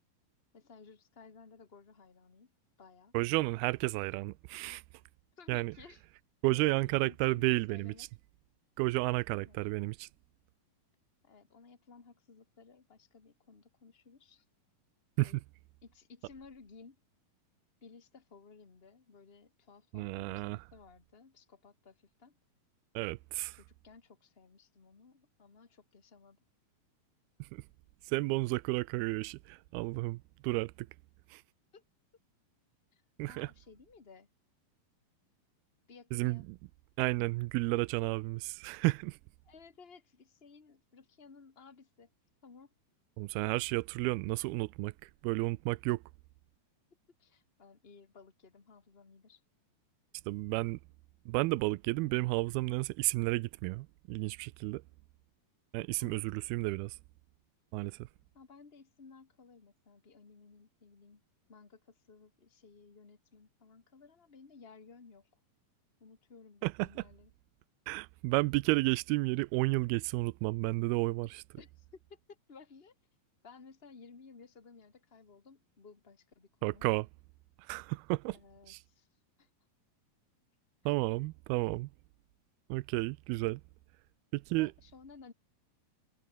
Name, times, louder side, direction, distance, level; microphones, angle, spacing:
voice 1, 0.5-2.5 2.8-3.1 5.4-6.0 6.5-8.1 9.3-9.6 11.2-14.4 15.2-15.4 15.8-17.0 17.8-22.4 23.6-26.4 31.7-31.8 32.9-33.0 33.3-34.3 35.9-36.5 39.4-42.1 42.4-42.7 47.2-49.4 56.0-56.3 58.3-61.2 61.5-65.3 66.0-67.3 71.2-73.0 73.4-76.9 78.3-79.1 79.4-79.5 80.8-81.0 81.6-81.7 84.6-85.3, left 5 dB, 70° left, 0.5 m, -57 dB
voice 2, 3.1-4.8 5.5-5.7 6.4-7.9 8.8-10.1 15.2-15.3 19.9-20.6 23.0-23.6 27.4-27.6 28.0-30.9 31.3-31.4 33.2-33.5 36.1-36.6 37.0-39.2 43.2-46.0 50.3-50.8 51.3-54.8 55.7-57.0 57.7-58.1 66.6-66.9 67.9-71.4 76.6-77.1 77.7-78.4 78.7-78.8 80.9-81.9 82.7-83.6 84.3-84.7, right 22 dB, 85° right, 2.5 m, -32 dB
omnidirectional pair, 4.3 m